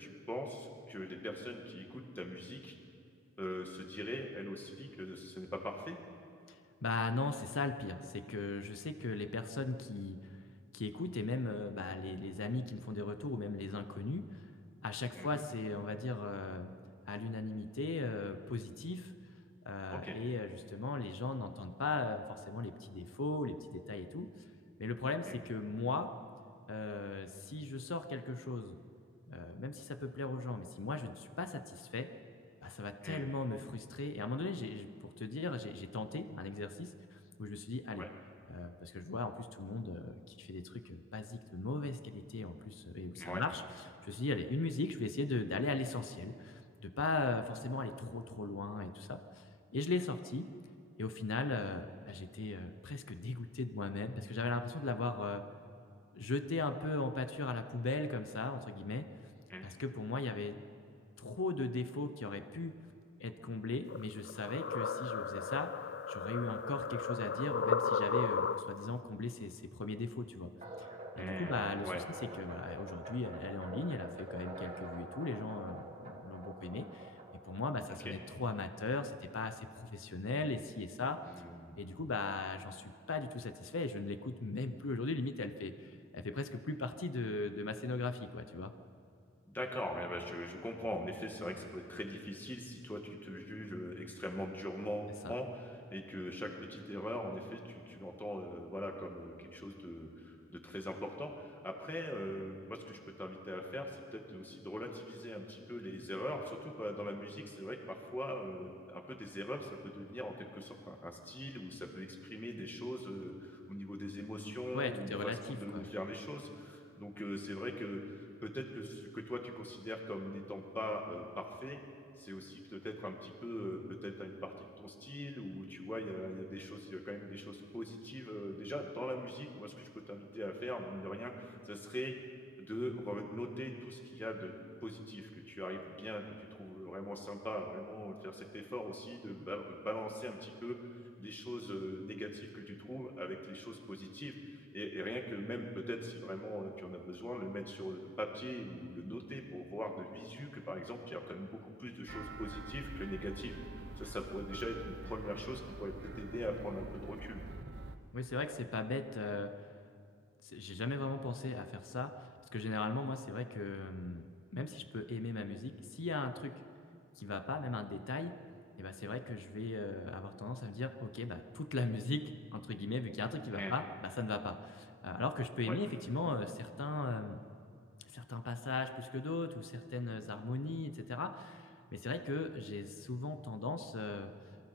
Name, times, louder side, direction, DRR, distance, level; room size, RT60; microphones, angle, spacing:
voice 1, 0.0-2.8 3.4-6.0 15.2-15.5 19.9-20.2 25.3-25.4 33.0-33.3 38.0-38.1 43.2-43.4 59.5-59.6 71.2-72.0 78.0-78.2 81.3-81.7 89.5-121.8 122.2-132.1 132.6-134.5 134.8-157.4 173.5-173.7 175.7-175.8, equal, 10° left, 1 dB, 2.0 m, -42 dB
voice 2, 6.5-10.4 10.7-14.5 14.8-16.7 17.0-19.1 19.7-24.3 24.8-26.1 26.7-28.8 29.3-32.1 32.6-38.1 38.5-43.6 44.0-50.5 51.0-55.4 56.1-59.1 59.6-60.6 61.2-62.7 63.2-65.7 66.1-70.5 70.8-70.9 71.2-77.1 77.4-81.2 81.8-88.7 95.2-95.3 114.7-115.9 158.1-159.7 160.4-166.5 167.2-168.4 168.8-177.4 178.1-184.3, left 3 dB, 75° left, 9 dB, 0.8 m, -38 dB
sample-space-aliens-worms-bug, 63.9-69.0, left 6 dB, 50° left, 0.4 m, -35 dB
sound 1, 70.6-78.9, right 1 dB, 35° right, 2.1 m, -47 dB
sound 2, 152.1-158.0, right 2 dB, 50° right, 0.9 m, -46 dB
27.5 x 23.5 x 4.5 m, 2.5 s
head